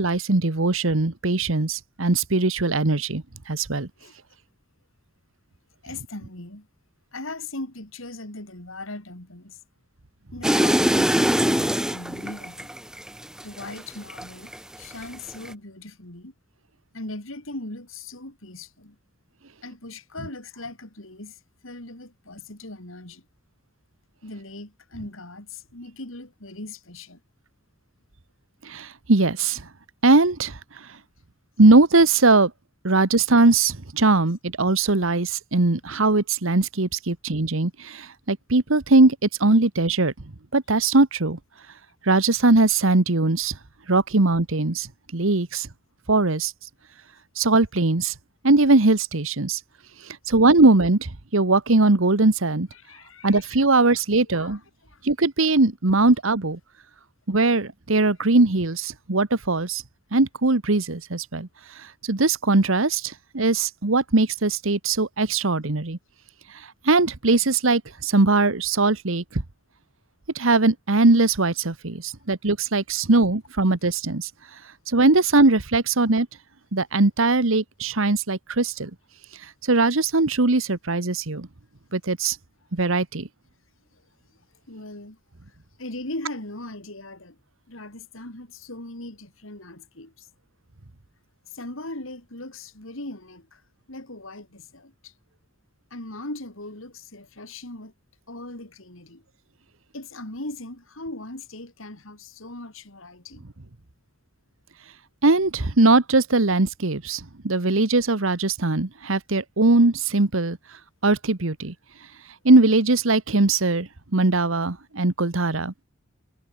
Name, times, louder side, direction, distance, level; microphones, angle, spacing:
voice 1, 0.0-3.9 28.6-29.7 30.0-30.6 31.6-32.5 32.8-40.1 40.5-41.4 42.1-43.5 43.9-44.9 45.1-45.7 46.1-46.5 47.4-48.1 48.4-49.6 50.3-52.7 53.2-54.6 55.0-56.6 57.3-59.8 60.1-61.5 62.0-66.0 66.8-69.4 70.3-74.3 74.9-76.3 76.7-78.9 79.6-81.5 81.9-82.4 82.7-83.3 105.2-110.6 111.0-111.7 112.4-115.7, right 3 dB, 75° right, 1.4 m, -20 dB
voice 2, 5.8-6.7 7.1-9.6 10.3-12.7 13.4-16.3 16.9-19.0 19.6-23.2 24.2-27.2 35.8-35.9 52.7-53.7 53.9-54.6 54.9-55.0 76.0-76.1 83.9-84.0 84.7-85.2 85.8-87.4 87.7-90.3 91.5-93.6 93.9-95.1 95.9-97.9 98.3-99.2 99.9-103.5, left 2 dB, 75° left, 4.5 m, -39 dB
sound 1, 10.4-14.6 14.9-15.5, equal, 5° right, 1.2 m, -23 dB
head